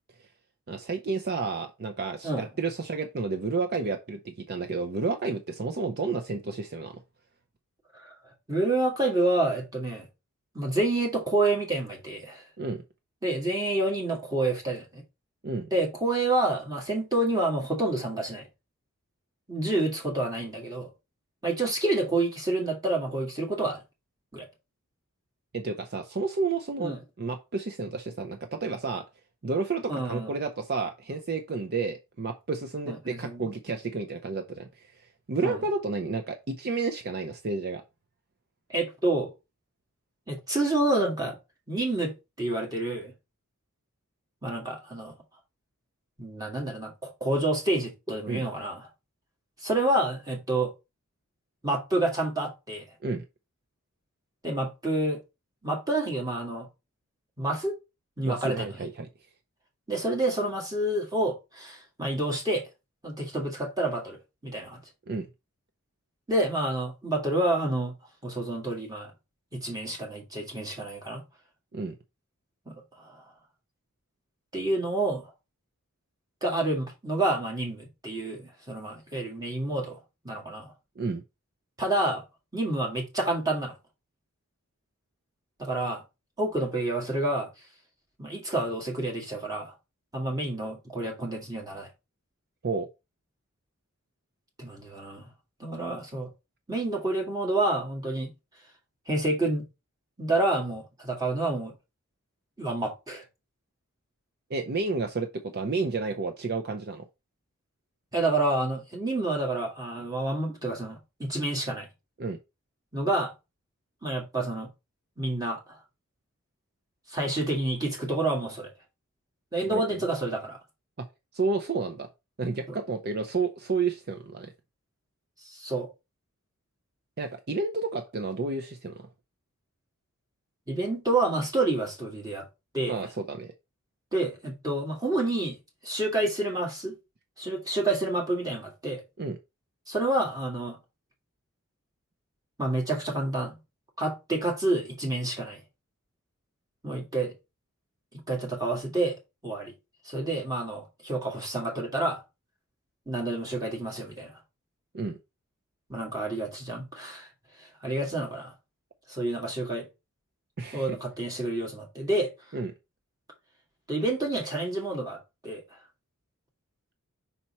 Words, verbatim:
あ最近さ、なんかうん。やってるソシャゲってので、ブルーアーカイブやってるって聞いたんだけど、ブルーアーカイブってそもそもどんな戦闘システムなの？ブルーアーカイブは、えっとね、まあ、前衛と後衛みたいなのがいて、うん、で、前衛よにんの後衛ふたりだね。うん、で、後衛は、まあ、戦闘にはもうほとんど参加しない。銃撃つことはないんだけど、まあ、一応スキルで攻撃するんだったら、まあ、攻撃することはあるぐらい。え、というかさ、そもそものそのうん。マップシステムとしてさ、なんか例えばさ、ドロフロとかカンコレうん。だとさ、編成組んで、マップ進んでうん。って各攻撃破していくみたいな感じだったじゃん。ブラウカうん。だと何なんか一面しかないの、ステージが。えっと、え通常のなんか、任務って言われてる、まあなんか、あの、な、なんだろうな、こ工場ステージとでも言うのうん、かな。それは、えっと、マップがちゃんとあって、うん、で、マップ、マップなんだけど、まあ、あの、マスに分かマス、はいれてるのね。はいはい。で、それでそのマスを、まあ、移動して、敵とぶつかったらバトル、みたいな感じ。うん。で、まあ、あの、バトルは、あの、ご想像の通り、まあ、一面しかないっちゃ一面しかないかな。うん。っていうのを、があるのが、まあ、任務っていう、その、まあ、いわゆるメインモードなのかな。うん。ただ、任務はめっちゃ簡単なの。だから、多くのプレイヤーはそれが、まあ、いつかはどうせクリアできちゃうから、あんまメインの攻略コンテンツにはならないっほて感じかな。だから、そう、メインの攻略モードは本当に編成組んだらもう戦うのはもうワンマップ。う。え、メインがそれってことはメインじゃない方は違う感じなの？え、だから、あの、任務はだから、あワンワンマップというかその一面しかないうん。のが、まあやっぱその、みんな最終的に行き着くところはもうそれ。でエンドコンテンツはいはい。がそれだから。あ、そう、そうなんだ。逆かと思ったけど、そう、そういうシステムなんだね。そえ、なんか、イベントとかっていうのはどういうシステムなの？う。イベントは、まあストーリーはストーリーでやっまあ、て、そうだね。で、えっと、まあ、主に周回するマス、周周回するマップみたいなのがあって、うん。それは、あの、まあ、めちゃくちゃ簡単。勝ってかつ一面しかない。もう一回、一回戦わせて終わり。それで、まあ、あの、評価星さんが取れたら、何度でも周回できますよ、みたいな。うん。まあ、なんかありがちじゃん。ありがちなのかな。そういうなんか周回を勝手にしてくれる要素もあって。で、うん。イベントにはチャレンジモードがあって、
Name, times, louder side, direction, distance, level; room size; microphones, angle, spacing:
voice 1, 0.7-7.0 12.6-12.8 15.4-15.7 25.5-29.1 29.4-37.8 48.3-48.4 53.0-53.2 58.2-59.1 65.1-65.3 71.7-72.0 81.0-81.2 92.6-92.9 104.5-107.0 112.2-112.4 119.7-120.0 121.0-121.1 121.3-122.1 122.4-124.5 127.2-129.1 132.9-133.5 139.2-139.4 154.9-155.2 160.6-161.0 162.5-162.7, right 4 dB, 45° right, 0.6 m, -31 dB
voice 2, 8.5-10.1 10.6-12.5 13.2-15.0 15.7-18.5 19.5-20.9 21.4-23.8 24.3-24.5 26.8-27.0 29.9-30.3 32.9-33.4 35.4-35.6 38.7-39.3 40.3-41.4 41.7-42.1 42.4-43.1 44.4-45.1 46.2-48.8 49.6-50.7 51.6-52.8 54.4-55.2 55.6-56.7 57.4-57.8 58.2-58.7 59.9-62.6 63.0-64.8 66.3-67.9 68.2-69.1 69.5-71.2 72.7-73.2 74.5-75.2 76.4-80.7 81.8-82.2 82.5-83.8 85.6-86.0 86.4-87.5 88.2-89.7 90.1-91.9 94.6-95.3 95.6-96.3 96.7-98.3 99.1-99.6 100.2-101.7 102.6-103.2 108.1-111.9 112.9-113.3 114.0-114.7 115.2-115.8 117.1-118.7 119.5-120.6 122.7-122.8 125.4-125.9 130.7-132.4 132.7-133.1 134.1-135.6 135.8-137.0 137.4-139.0 139.9-140.8 142.6-143.6 144.0-145.6 146.8-147.3 148.1-149.2 149.4-149.7 150.1-152.2 153.1-154.3 155.9-157.3 157.6-158.5 159.1-159.9 160.7-162.3 163.9-165.2 165.4-165.6, right 2 dB, 15° right, 1.9 m, -28 dB
5.6 x 4.3 x 4.2 m
head